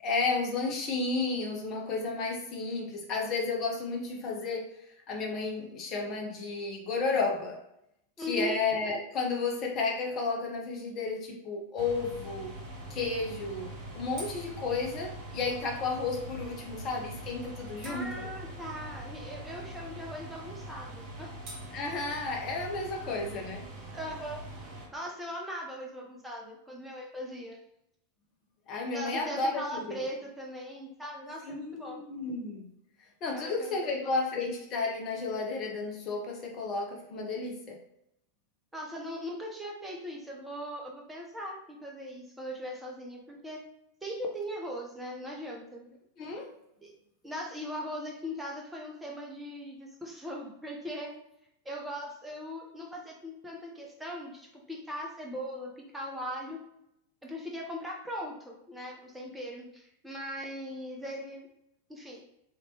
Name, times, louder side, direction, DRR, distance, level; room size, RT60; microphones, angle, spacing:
voice 1, 0.0-4.6 5.1-7.6 8.3-12.5 12.9-18.3 21.7-23.6 28.7-30.0 31.4-32.7 33.2-37.8 46.2-46.5, left 3 dB, 35° left, 0 dB, 0.7 m, -32 dB
voice 2, 8.2-8.5 17.8-21.3 23.9-24.4 24.9-27.6 28.9-32.0 33.3-33.7 38.7-43.6 44.0-45.8 46.8-46.9 47.2-51.1 51.6-56.6 57.2-61.5 61.9-62.2, equal, 10° right, -1 dB, 0.7 m, -39 dB
sound 1, 11.8-24.9, right 1 dB, 40° right, 1.0 m, -43 dB
2.9 x 2.9 x 2.8 m, 0.79 s
figure-of-eight pair, 90°, 0 cm